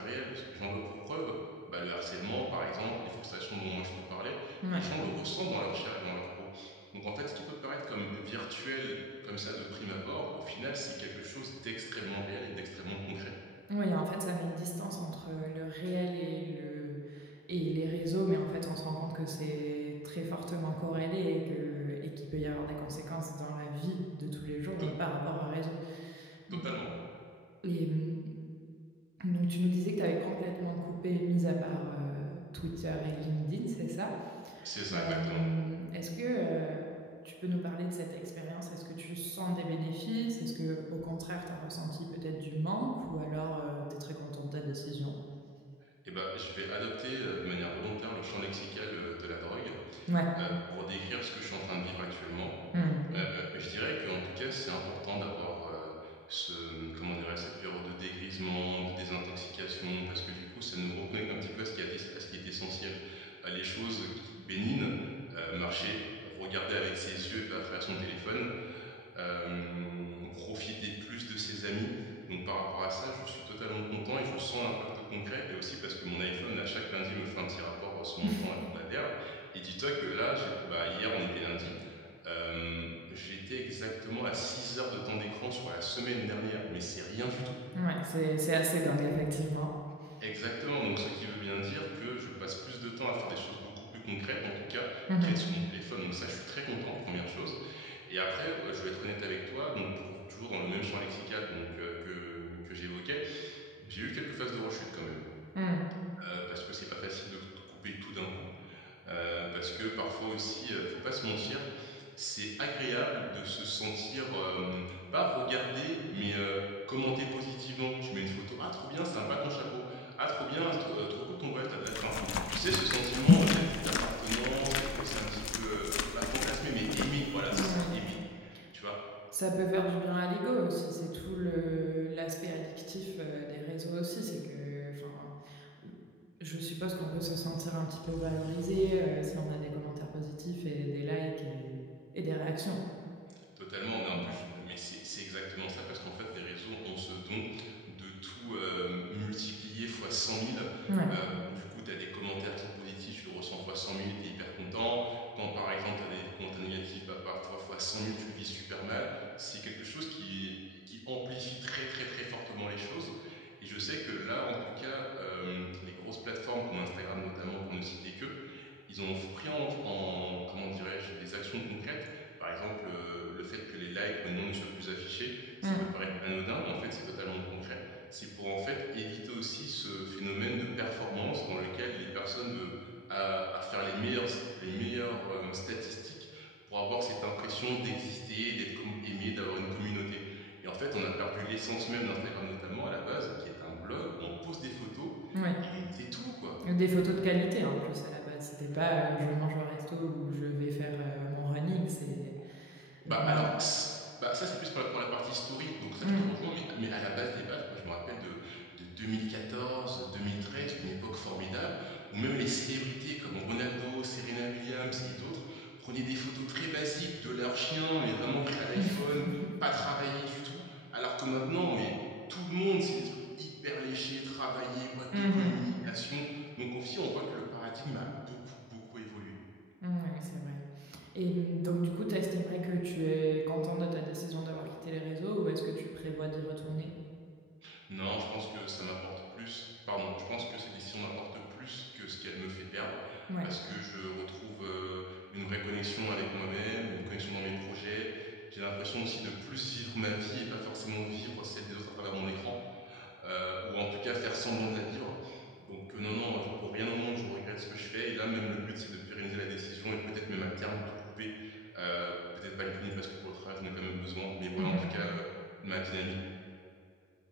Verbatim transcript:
réel parce que j'en veux pour preuve, bah, le harcèlement, par exemple, les frustrations dont moi je te parlais, les Ouais. gens le ressentent dans leur chair et dans leur peau. Donc en fait, ce qui peut paraître comme virtuel, comme ça de prime abord, au final, c'est quelque chose d'extrêmement réel et d'extrêmement concret. Oui, en fait, ça met une distance entre, le réel et le et les réseaux, mais en fait, on se rend compte que c'est très fortement corrélé et que et qu'il peut y avoir des conséquences dans la vie de tous les jours, To heu, par rapport aux réseaux. Mmh Totalement. et mmh, donc tu nous disais que tu avais complètement coupé, mis à part, heu, Twitter et LinkedIn, c'est ça? C'est ça, exactement. Hem, est-ce que, heu, tu peux nous parler de cette expérience? Est-ce que tu sens des bénéfices? Est-ce qu'au contraire, tu as ressenti peut-être du manque ou alors, heu, tu es très content de ta décision? Et bah, je vais adopter, heu, de manière volontaire le champ lexical, heu, de la drogue, Ouais. heu, pour décrire ce que je suis en train de vivre actuellement. Mmh. Heu heu, je dirais qu'en tout cas, c'est important d'avoir, heu, ce, mmh, comment dirais cette période de dégrisement, de désintoxication parce que du coup, ça nous reconnecte un petit peu à ce qui a été à ce qui est essentiel. À les choses qui bénignes, heu, marcher, regarder avec ses yeux et pas à travers son téléphone, hem, profiter plus de ses amis. Donc par rapport à ça, je suis totalement content et je sens l'impact concret et aussi parce que mon iPhone, à chaque lundi, me fait un petit rapport, heu, sur mon temps hebdomadaire et dis-toi que là, j'ai bah, hier, on était lundi, hem, j'étais exactement à six heures de temps d'écran sur la semaine dernière, mais c'est rien du tout. Ouais, c'est c'est assez dingue effectivement. Exactement, donc ce qui veut bien dire que je passe plus de temps à faire des choses beaucoup plus concrètes, en tout cas, Mmh qu'à être mh. sur mon téléphone. Donc ça, je suis très content, première chose. Et après, heu, je vais être honnête avec toi, donc pour toujours dans le même champ lexical donc heu, que que j'évoquais, j'ai eu quelques phases de rechute quand même. Mmh. Heu, parce que c'est pas facile de couper tout d'un coup, heu, parce que parfois aussi, heu, faut pas se mentir, c'est agréable de se sentir, hem, pas regardé, mais heu, commenté positivement. Tu mets une photo: «Ah trop bien, sympa ton chapeau. Ah trop bien, tr heu, trop cool ton voyage, tu as de la enfin, tu sais ce sentiment, heu, d'être d'appartenance, d'être aussi un petit peu, heu, pas fantasmé, mais aimé, voilà, c'est ça, Mmh. aimé, tu vois? Ça peut faire du bien à l'ego aussi, c'est tout le l'aspect addictif, heu, des réseaux aussi, c'est que enfin, heu, je suppose qu'on peut se sentir un petit peu valorisé, heu, si on a des commentaires positifs et des likes et et des réactions. Totalement, mais en Mmh. plus, je mais c'est c'est exactement ça parce qu'en fait, les réseaux ont ce don de tout, hem, multiplier fois cent mille. Ouais. Heu, du coup, tu as des commentaires qui sont positifs, tu le ressens fois cent mille, tu es hyper content. Quand, par exemple, tu as des commentaires négatifs, bah, parfois fois cent mille, tu le vis super mal. C'est quelque chose qui qui amplifie très, très, très fortement les choses et je sais que là, en tout cas, hem, les grosses plateformes comme Instagram notamment, pour ne citer qu'eux, ils ont f pris en en comment dirais-je? Des actions concrètes. Par exemple, heu, le fait que les likes maintenant ne soient plus affichés, ça peut Mmh. paraître anodin, mais en fait, c'est totalement concret. C'est pour, en fait, éviter aussi ce phénomène de performance dans lequel les personnes veulent à à faire les meilleures st les meilleures, hem, statistiques pour avoir cette impression d'exister, d'être com aimé, d'avoir une communauté et en fait, on a perdu l'essence même d'Instagram notamment à la base, qui est un blog où on pose des photos Oui. et c'est tout, quoi. Des photos de qualité en plus à la base, c'était pas, heu, je mange au resto ou je vais faire, heu, mon running, c'est Bah, alors vraiment ç bah, ça, c'est plus pour la pour la partie story, donc ça, je te mmh. rejoins, mais mais à la base des bases, moi, je me rappelle de de deux mille quatorze, deux mille treize, une époque formidable où même les célébrités comme Ronaldo, Serena Williams et d'autres prenaient des photos très basiques de leurs chiens, mais vraiment pris à l'iPhone, pas travaillées du tout. Alors que maintenant, mais tout le monde, c'est des trucs hyper léchés, travaillés, boîte de Mmh mh. communication. Donc aussi, on voit que le paradigme a beaucoup, beaucoup évolué. Mmh, oui, c'est vrai et mmh, donc du coup, tu estimerais que tu es content de ta décision d'avoir quitté les réseaux ou est-ce que tu prévois d'y retourner? Non, je pense que ça m'apporte plus pardon, je pense que cette décision m'apporte plus que ce qu'elle me fait perdre. Ouais. Parce que je retrouve, heu, une vraie connexion avec moi-même, une connexion dans mes projets. J'ai l'impression aussi de plus vivre ma vie et pas forcément vivre celle des autres à travers mon écran, heu, ou en tout cas faire semblant de la vivre. Donc heu, non, non, je pour rien au monde je regrette ce que je fais et là même le but c'est de pérenniser la décision et peut-être même à terme de tout couper. Heu, peut-être pas LinkedIn parce que pour le travail j'en ai quand même besoin, mais ouais Mmh en tout mh. cas, heu, ma dynamique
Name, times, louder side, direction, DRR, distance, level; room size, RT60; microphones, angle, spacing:
voice 1, 0.0-1.4 1.7-9.0 9.2-13.3 24.8-24.9 26.5-26.9 34.6-35.4 46.0-50.1 50.4-52.5 53.1-87.6 90.2-105.2 106.2-129.0 143.6-195.4 195.6-196.6 203.0-203.9 204.2-221.9 222.3-229.3 237.6-265.3 265.6-266.2, right 1 dB, 65° right, -1 dB, 1.3 m, -38 dB
voice 2, 13.7-26.7 27.6-28.2 29.2-34.1 34.4-37.0 37.2-45.1 50.1-50.3 52.7-53.0 78.2-78.4 87.7-89.7 90.0-90.2 95.1-95.3 105.5-105.8 127.5-128.0 128.5-128.7 129.3-135.9 136.4-141.9 142.1-142.8 144.1-144.2 150.9-151.1 175.6-175.8 195.3-195.5 196.6-203.5 206.0-206.3 218.7-219.0 219.4-219.5 225.1-225.6 229.8-236.9 243.3-243.5 264.6-264.9, right 1 dB, 50° right, 1 dB, 1.1 m, -34 dB
sound 1, 121.8-128.2, left 4 dB, 80° left, 0.4 m, -32 dB
sound 2, 138.0-141.7, left 1 dB, 40° left, 1.2 m, -51 dB
9.5 x 4.6 x 5.2 m, 2.3 s
head